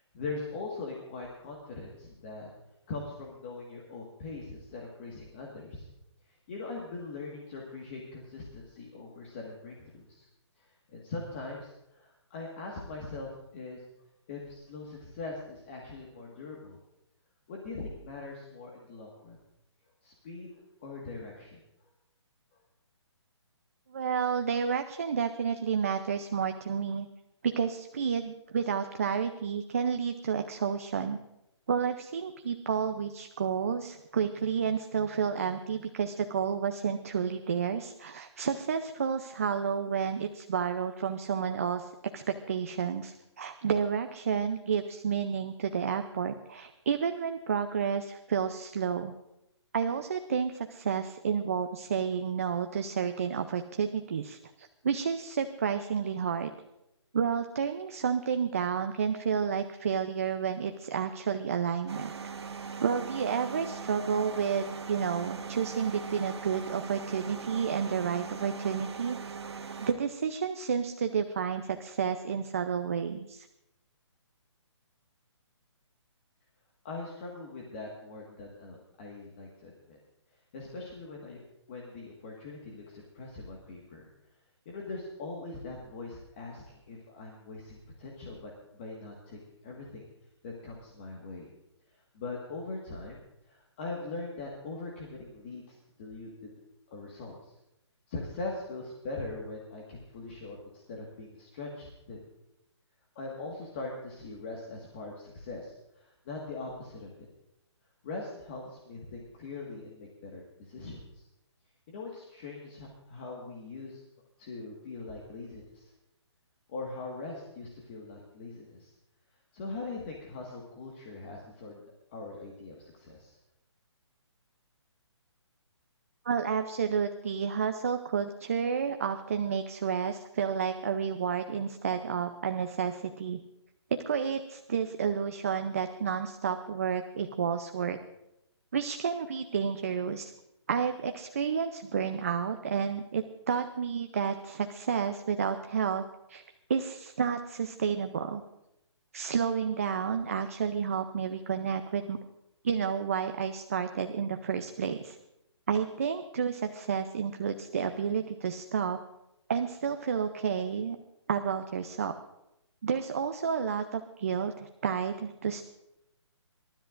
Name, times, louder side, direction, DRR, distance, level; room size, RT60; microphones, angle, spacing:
voice 1, 0.1-2.5 2.9-5.8 6.2-10.2 10.6-13.8 14.3-16.8 17.5-19.4 20.0-21.6 76.8-80.0 80.5-81.4 81.7-84.1 84.6-90.1 90.4-91.5 91.9-96.5 96.9-97.6 98.1-102.2 103.1-107.1 108.0-111.2 111.9-114.0 114.4-115.9 116.7-118.9 119.5-121.8 122.1-123.4, left 3 dB, 25° left, -2 dB, 1.7 m, -41 dB
voice 2, 23.9-27.1 27.5-31.2 31.7-49.1 49.7-56.5 57.1-62.1 62.8-69.2 69.8-73.5 126.2-133.4 133.9-138.0 138.7-140.3 140.7-146.0 146.3-146.4 146.7-148.4 149.1-152.2 152.6-155.2 155.7-159.0 159.5-161.0 161.3-162.1 162.8-165.6, right 6 dB, 30° right, 7 dB, 0.5 m, -30 dB
sound 1, 61.9-69.9, right 5 dB, 60° right, 1.5 m, -40 dB
27.0 x 12.5 x 2.5 m, 0.87 s
hypercardioid pair, 175°, 15 cm